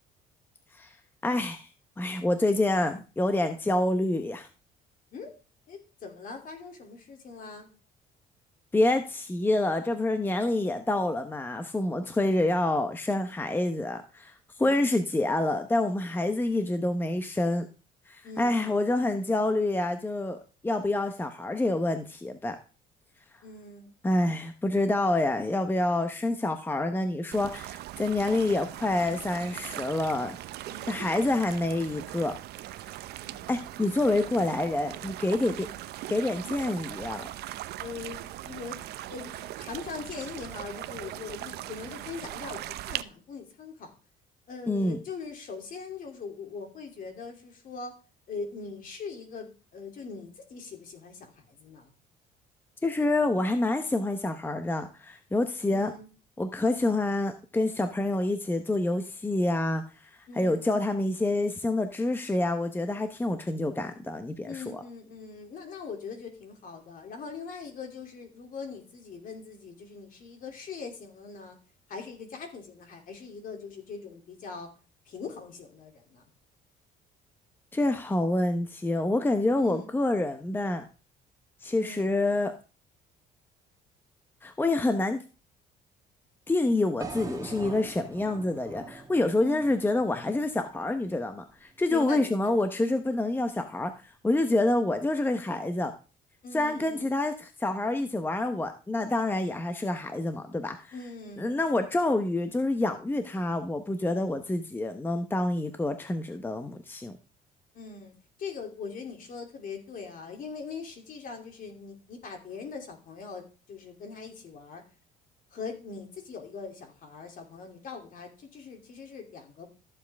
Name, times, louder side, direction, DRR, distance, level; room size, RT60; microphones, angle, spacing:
voice 1, 1.2-1.7 2.0-4.5 8.7-17.7 18.1-20.4 20.6-22.6 24.0-30.4 30.9-32.3 33.5-35.7 36.1-37.3 44.7-45.0 52.8-55.9 56.4-64.8 77.7-80.8 81.6-82.5 84.4-85.2 86.5-95.9 96.5-100.9 101.4-107.1, left 2 dB, 10° left, 7 dB, 0.9 m, -27 dB
voice 2, 5.7-7.7 14.6-14.9 18.2-18.8 23.4-23.9 30.7-31.0 33.2-33.5 35.4-35.7 37.8-43.9 44.5-48.0 48.3-51.9 55.7-56.1 60.3-60.7 64.4-71.6 71.9-74.7 75.0-76.2 79.5-79.9 81.8-82.1 89.4-89.7 91.9-92.6 96.4-97.1 100.9-101.7 104.1-104.5 107.7-108.1 108.4-114.8 115.5-119.7, left 5 dB, 55° left, 3 dB, 3.0 m, -41 dB
sound 1, 27.3-43.0, right 14 dB, 75° right, 0.6 m, -40 dB
sound 2, 87.0-91.1, right 3 dB, 20° right, 1.5 m, -43 dB
13.5 x 7.4 x 3.5 m, 0.33 s
cardioid pair, 110°, 17 cm